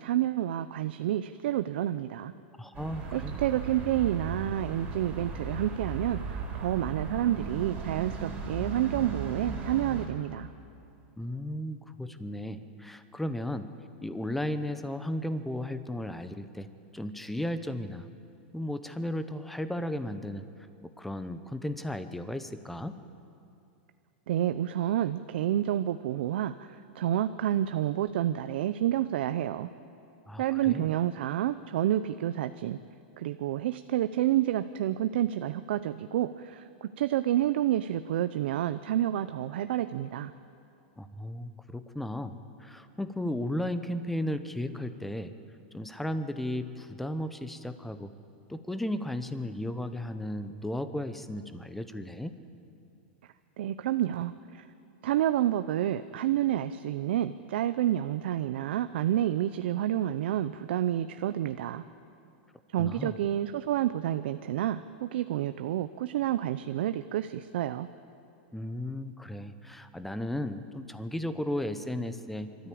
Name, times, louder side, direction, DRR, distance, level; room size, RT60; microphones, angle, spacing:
voice 1, 0.0-2.3 3.1-10.5 24.3-29.7 30.4-32.8 33.2-40.3 53.6-54.7 55.0-61.8 62.7-67.9, right 12 dB, 70° right, 10 dB, 0.6 m, -29 dB
voice 2, 2.6-3.4 11.2-13.7 14.0-16.7 16.9-18.1 18.5-20.5 20.8-22.9 30.3-30.9 41.0-45.3 45.7-48.1 48.5-52.3 62.8-63.1 68.5-72.7, left 1 dB, 5° left, 11 dB, 0.8 m, -35 dB
sound 1, 2.7-10.1, right 4 dB, 20° right, 4.4 m, -37 dB
24.5 x 13.5 x 8.6 m, 2.7 s
supercardioid pair, 155°, 6 cm